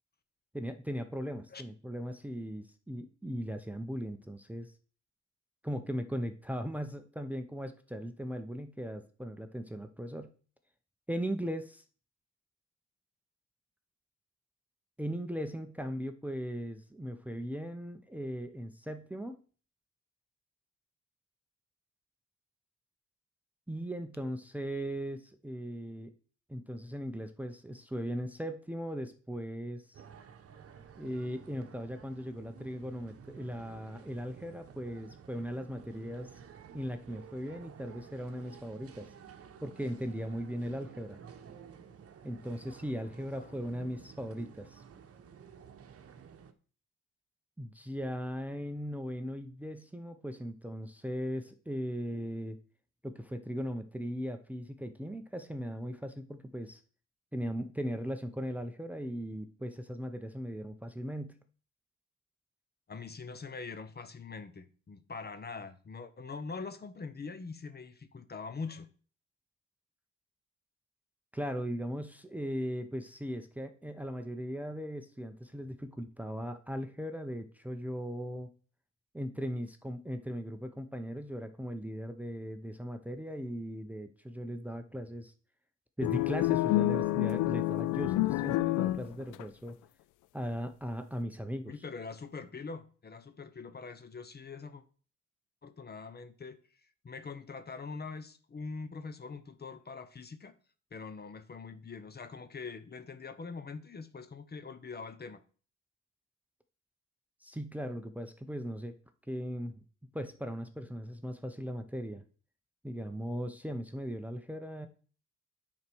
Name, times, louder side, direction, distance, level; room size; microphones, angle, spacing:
voice 1, 0.5-4.7 5.6-10.3 11.1-11.8 15.0-19.4 23.7-26.1 26.5-30.0 31.0-36.4 36.7-39.1 39.6-41.2 42.2-44.8 47.6-52.6 53.0-56.8 57.3-61.4 71.3-78.5 79.1-85.3 86.0-89.8 90.3-91.7 107.4-108.9 109.3-109.8 110.1-112.2 112.8-114.9, equal, 5° right, 0.8 m, -38 dB
sound 1, 29.9-46.5, right 7 dB, 50° right, 1.1 m, -53 dB
voice 2, 62.9-68.9 91.7-94.8 95.6-96.6 97.0-100.5 100.9-105.4, left 4 dB, 35° left, 1.0 m, -43 dB
sound 2, 86.0-89.4, left 17 dB, 80° left, 0.5 m, -28 dB
9.4 x 4.4 x 6.2 m
cardioid pair, 90°, 30 cm